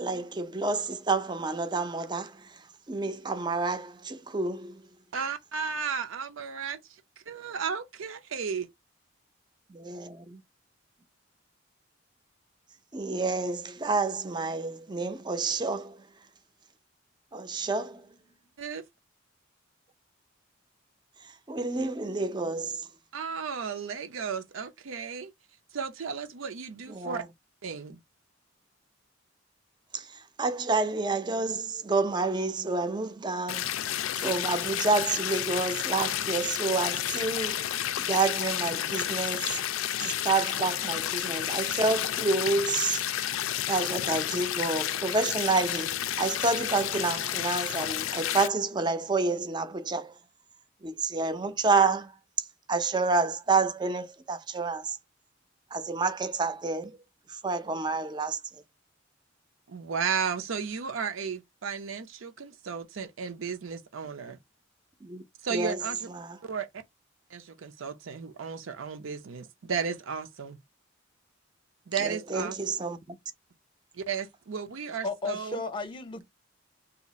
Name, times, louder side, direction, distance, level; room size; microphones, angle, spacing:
voice 1, 0.0-4.8 9.7-10.4 12.9-16.0 17.3-18.1 21.5-22.9 26.9-27.2 29.9-39.6 40.0-43.0 43.7-50.1 50.8-52.1 52.4-55.0 55.7-57.0 57.3-58.4 65.0-65.2 65.5-65.8 66.2-66.4 72.0-73.0, right 3 dB, 20° right, 0.4 m, -29 dB
voice 2, 5.1-6.8 7.3-8.7 18.6-18.8 23.1-25.3 25.7-27.2 27.6-28.0 59.7-64.4 65.4-66.1 66.4-66.8 67.3-70.6 71.9-72.6 74.0-75.6, right 6 dB, 85° right, 0.6 m, -34 dB
sound 1, 33.5-48.5, left 11 dB, 90° left, 0.4 m, -31 dB
voice 3, 75.0-76.2, left 3 dB, 25° left, 0.6 m, -34 dB
2.8 x 2.4 x 4.0 m
head